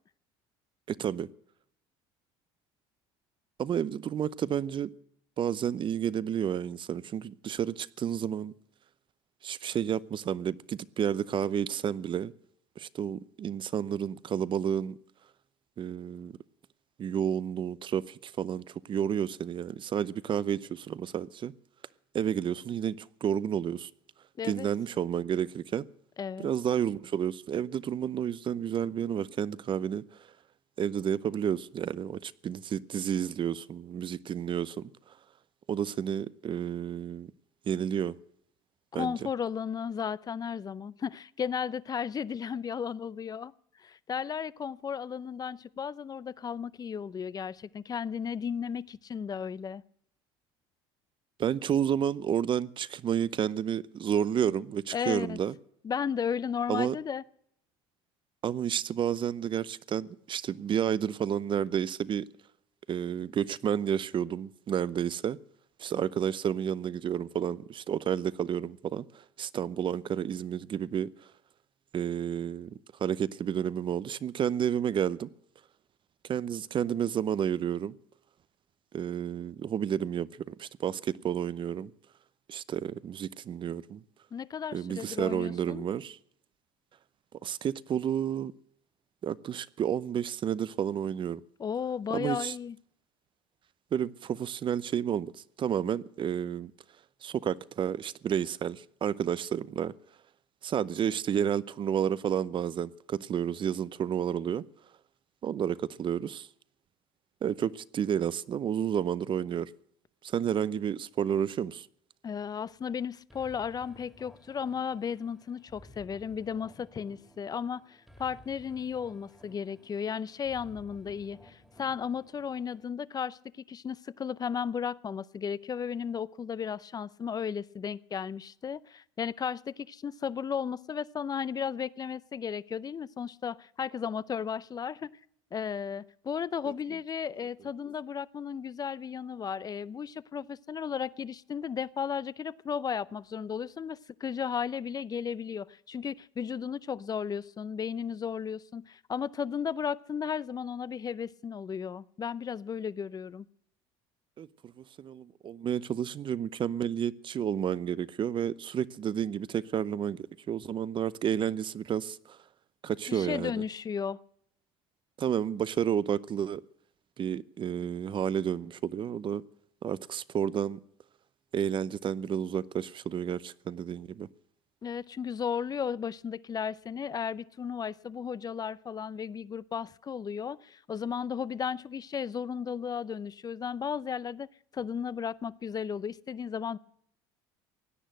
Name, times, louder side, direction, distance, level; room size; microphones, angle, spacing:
voice 1, 0.9-1.3 3.6-4.9 5.4-8.5 9.4-12.3 12.8-15.0 15.8-16.3 17.0-21.5 22.1-23.9 24.4-25.8 26.4-30.0 30.8-34.9 35.7-37.3 37.7-38.2 38.9-39.1 51.4-55.5 56.7-56.9 58.4-62.2 62.9-65.4 65.8-71.1 71.9-75.3 76.3-77.9 78.9-81.9 82.5-84.0 84.7-86.2 87.4-88.5 89.2-91.4 92.1-92.5 93.9-96.7 97.2-99.9 100.6-104.6 105.4-106.5 107.4-109.7 110.2-111.9 154.4-162.4 162.8-163.6 165.2-166.6 167.2-169.4 169.8-170.8 171.5-174.3, right 9 dB, 40° right, 0.7 m, -31 dB
voice 2, 24.4-24.7 26.2-26.5 38.9-43.5 43.8-49.8 54.9-55.4 55.8-57.2 84.3-85.9 91.6-92.8 112.2-123.4 123.7-135.1 135.5-153.5 163.1-164.2 174.8-184.5 184.7-186.8, left 7 dB, 30° left, 0.6 m, -34 dB
sound 1, 113.3-122.8, equal, ahead, 2.1 m, -56 dB
17.0 x 10.0 x 7.7 m
supercardioid pair, 85°, 13 cm